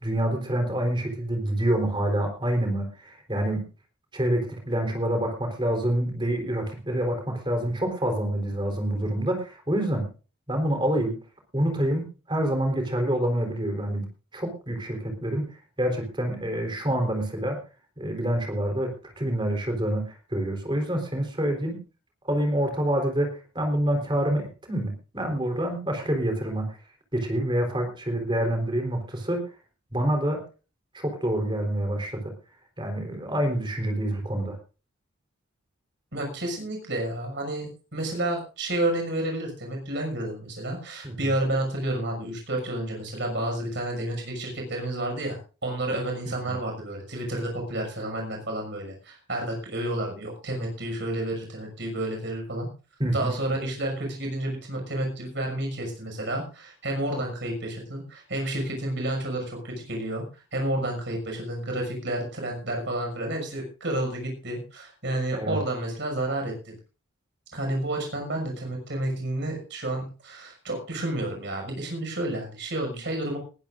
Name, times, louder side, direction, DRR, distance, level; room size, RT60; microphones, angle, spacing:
voice 1, 0.0-3.7 4.1-10.1 10.5-11.2 11.5-15.5 15.8-17.6 18.0-21.8 22.2-26.8 27.1-29.5 29.9-30.4 30.9-32.3 32.8-34.6 41.0-41.1 46.2-46.5 53.0-53.3 65.3-65.6, right 1 dB, 20° right, 4 dB, 3.9 m, -27 dB
voice 2, 36.1-52.7 53.1-60.2 60.5-66.7 67.5-73.4, right 1 dB, 55° right, 2 dB, 6.2 m, -30 dB
20.5 x 15.5 x 2.6 m, 0.35 s
head